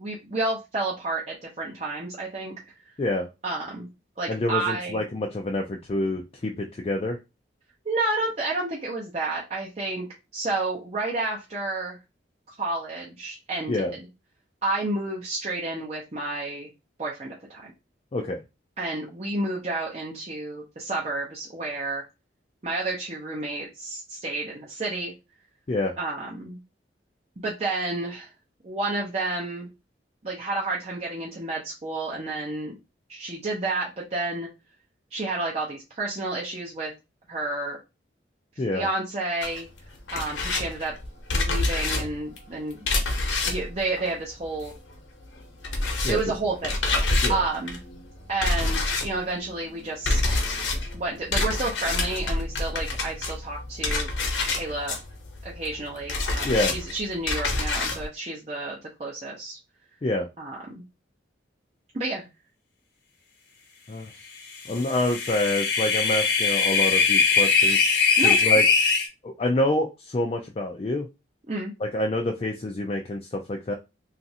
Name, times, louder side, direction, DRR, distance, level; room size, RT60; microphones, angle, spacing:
voice 1, 0.0-2.5 3.4-3.9 4.2-5.0 7.9-12.0 12.6-14.1 14.6-16.7 17.0-17.7 18.8-22.0 22.6-25.1 26.0-26.6 27.4-28.3 28.6-29.7 30.2-32.7 33.1-34.5 35.1-36.9 37.3-37.8 38.7-39.7 40.1-40.9 41.3-42.9 43.4-44.7 46.1-47.8 48.3-50.4 50.9-54.1 54.5-55.0 55.4-59.6 60.4-60.8 61.9-62.3 68.2-68.4 71.5-71.7, right 2 dB, 35° right, -4 dB, 0.6 m, -30 dB
voice 2, 4.3-7.2 13.7-13.9 18.1-18.4 25.7-25.9 38.6-38.9 46.0-46.2 47.2-47.4 56.4-56.8 60.0-60.3 63.9-64.1 64.7-67.8 68.2-68.6 69.2-71.1 71.8-73.7, left 1 dB, 30° left, 2 dB, 0.3 m, -27 dB
sound 1, 39.4-44.9 45.2-58.1, left 2 dB, 90° left, 0.9 m, -28 dB
sound 2, 64.8-69.1, left 5 dB, 55° left, 0.8 m, -21 dB
3.1 x 2.4 x 2.7 m, 0.25 s
head